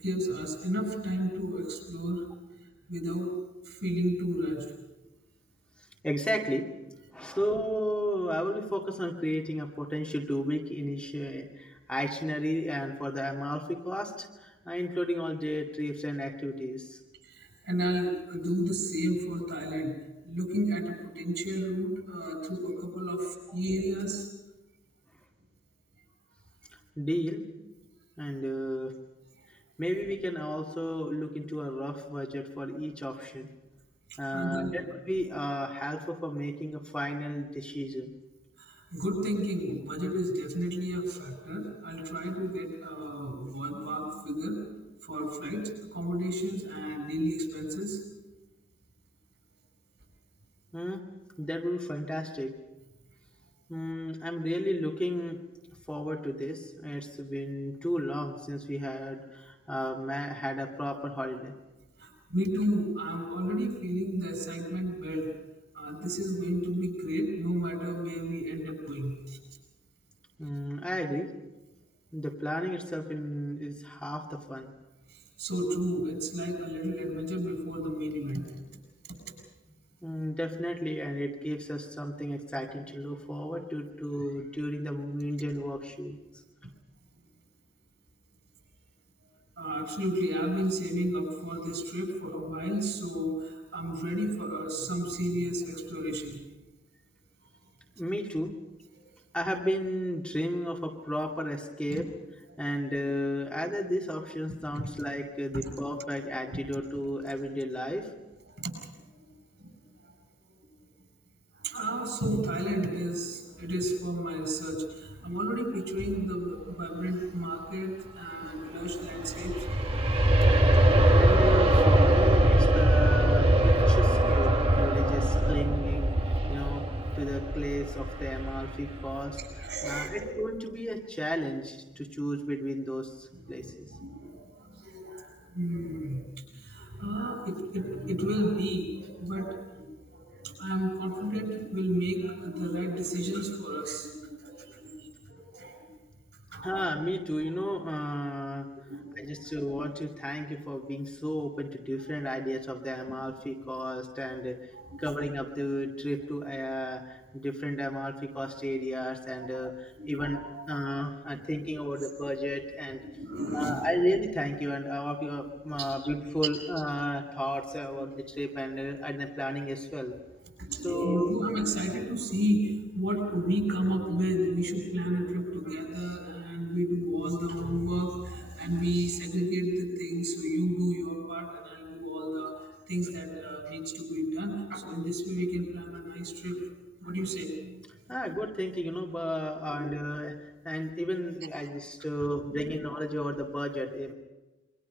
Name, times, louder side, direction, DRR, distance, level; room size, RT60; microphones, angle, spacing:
voice 1, 0.0-2.2 2.9-3.3 3.6-4.7 17.2-19.9 20.2-24.3 34.1-34.8 38.6-44.6 45.0-48.0 62.0-65.3 65.7-69.4 75.1-78.5 89.6-96.4 104.7-104.9 105.5-105.6 108.6-108.7 109.6-109.7 111.6-119.9 120.3-120.8 126.5-126.6 129.6-130.3 133.4-145.9 146.5-146.8 148.9-149.2 154.7-155.0 159.4-159.5 159.9-160.8 163.1-163.9 165.8-166.0 170.6-186.7 187.0-187.8 188.3-188.4 189.6-189.8 191.4-191.5 192.2-192.7, equal, 65° right, 4 dB, 7.8 m, -32 dB
voice 2, 6.0-6.6 7.1-17.0 27.0-27.4 28.2-28.9 29.5-33.5 34.2-38.1 50.7-51.0 51.4-52.5 53.7-55.4 55.9-61.5 70.4-71.3 72.1-74.7 80.0-86.2 98.0-98.5 99.3-102.1 102.6-108.1 121.1-126.1 126.5-126.8 127.1-129.4 129.8-133.9 146.6-148.7 149.1-154.7 155.0-160.4 160.7-163.0 163.5-170.1 170.7-171.3 188.1-194.1, equal, 5° left, 0 dB, 2.3 m, -33 dB
Aircraft, 118.9-129.8 130.2-130.3, right 1 dB, 30° right, 1.9 m, -23 dB
28.0 x 25.0 x 5.5 m, 1.1 s
head